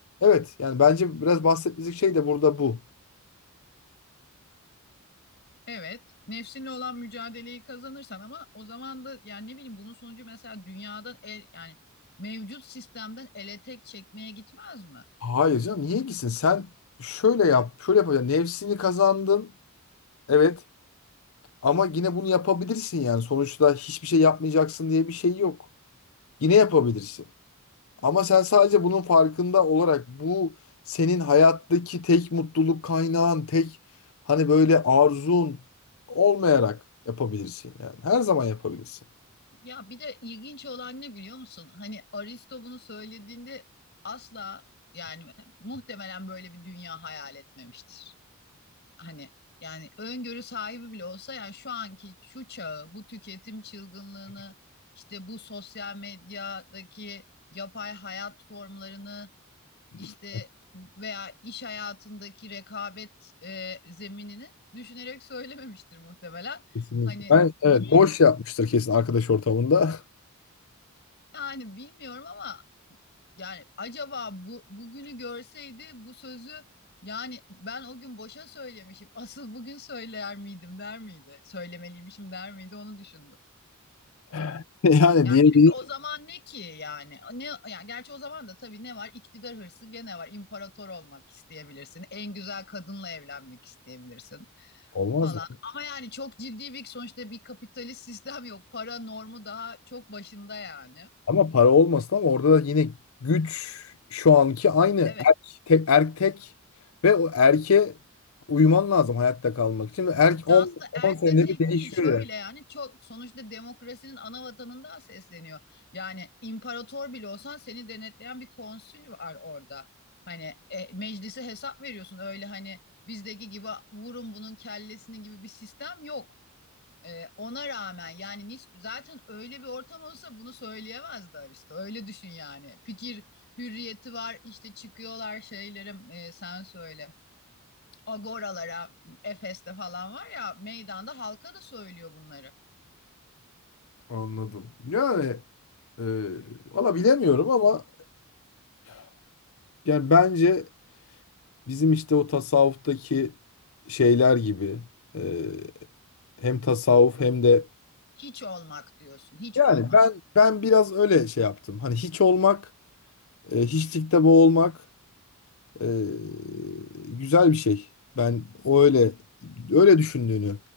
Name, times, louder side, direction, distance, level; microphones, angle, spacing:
voice 1, 0.2-2.8 15.2-16.7 17.0-19.5 20.3-20.6 21.6-25.6 26.4-27.2 28.0-30.5 30.9-33.7 34.3-35.6 36.1-36.8 37.1-39.0 66.9-70.0 84.3-85.7 94.9-95.4 101.3-102.9 103.2-103.8 104.1-105.3 105.7-106.4 107.0-107.9 108.5-110.7 111.0-112.2 144.1-145.4 146.0-146.4 146.7-147.8 148.9-149.0 149.9-150.7 151.7-153.3 153.9-154.8 155.1-155.7 156.4-157.7 159.6-162.6 163.5-164.7 165.8-167.8 168.2-169.1 169.4-170.6, left 5 dB, 80° left, 0.6 m, -21 dB
voice 2, 5.7-11.8 12.2-15.0 39.6-43.6 44.0-44.6 44.9-45.3 45.6-48.1 49.0-49.3 49.6-54.5 55.0-57.2 57.5-59.3 60.0-60.5 60.7-67.3 67.6-68.1 71.3-72.6 73.4-76.6 77.0-83.4 85.2-94.9 95.2-101.1 105.1-105.3 110.5-119.9 120.3-122.8 123.1-126.3 127.0-133.2 133.6-137.1 138.1-142.5 158.2-160.0, left 3 dB, 50° left, 5.8 m, -40 dB
head